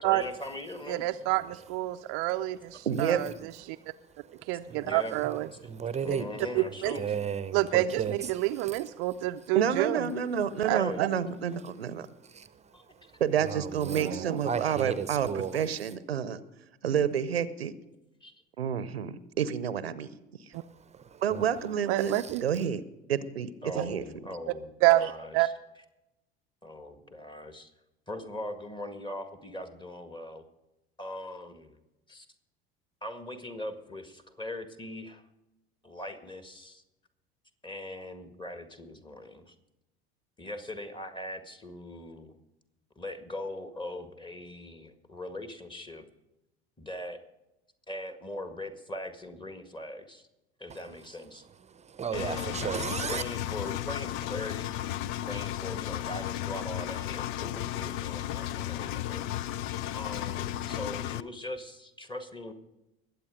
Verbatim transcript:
Start, that time of year, yeah, they're starting the schools early this, uh, yep. this year. The kids get yeah. up early. What are they doing? Look, they just kids. need to leave them in school to do no, June. No, no, no, no, no, no, no, no, no, no, no. But that's just gonna make some of I our our profession uh, a little bit hectic. Mm-hmm. If you know what I mean. Yeah. Well, welcome, Linda. Go ahead. Good to be. Good to hear from you. Oh, gosh. Oh gosh. First of all, good morning, y'all. Hope you guys are doing well. Um, I'm waking up with clarity, lightness, and gratitude this morning. Yesterday, I had to let go of a relationship that had more red flags than green flags, if that makes sense. Oh yeah, for sure. Praying for praying for clarity, praying for some guidance throughout all that. Um, so it was just trusting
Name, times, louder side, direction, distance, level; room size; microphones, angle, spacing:
voice 1, 0.0-1.1 4.8-5.2 6.0-7.0 10.6-11.0 12.7-12.8 18.2-18.3 23.6-25.5 26.6-27.7 28.1-30.4 31.0-31.8 32.1-32.3 33.0-35.3 35.8-36.8 37.6-39.5 40.4-42.4 43.0-46.0 46.8-47.2 47.9-50.3 50.6-51.4 52.1-52.7 53.1-54.7 55.3-59.3 59.9-62.5, left 1 dB, 15° left, 1.8 m, -40 dB
voice 2, 0.9-3.8 4.5-5.5 6.6-7.0 7.5-10.1 10.6-11.1 13.9-14.4 21.9-22.4 23.7-23.8 24.8-25.5, right 17 dB, 50° right, 0.5 m, -28 dB
voice 3, 2.9-3.2 9.5-12.1 13.2-16.4 16.8-17.7 18.6-20.1 21.2-22.1 22.4-22.8 23.1-24.0, right 8 dB, 75° right, 0.8 m, -29 dB
voice 4, 4.3-6.5 6.9-8.7 12.3-12.5 13.4-15.6 20.5-20.6 20.9-21.4 22.1-22.3 50.7-50.8 51.7-53.2, right 7 dB, 20° right, 0.8 m, -35 dB
Engine, 52.1-61.2, left 13 dB, 45° left, 0.5 m, -34 dB
21.0 x 8.3 x 5.1 m
figure-of-eight pair, 65°, 30 cm